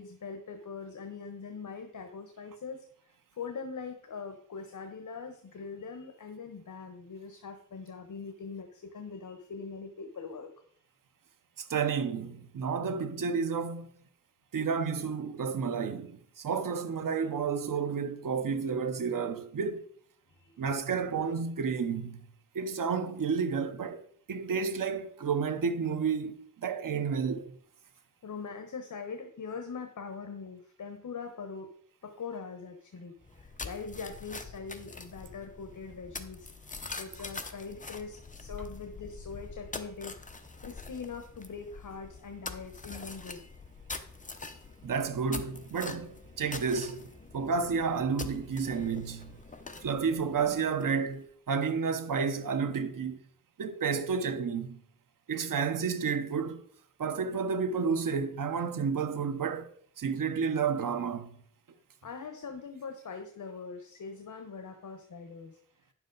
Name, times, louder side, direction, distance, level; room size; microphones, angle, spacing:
voice 1, 0.0-2.8 3.3-10.5 20.4-20.7 28.2-31.7 32.0-36.5 36.9-40.2 40.6-43.4 62.0-65.6, left 5 dB, 75° left, 1.0 m, -42 dB
voice 2, 11.6-13.9 14.5-19.9 20.6-22.3 22.5-27.5 44.8-49.4 49.8-53.2 53.6-54.8 55.3-56.6 57.0-61.4, right 5 dB, 85° right, 0.8 m, -31 dB
sound 1, 33.2-51.1, left 3 dB, 25° left, 0.8 m, -44 dB
9.8 x 7.2 x 3.9 m
wide cardioid pair, 120°, 32 cm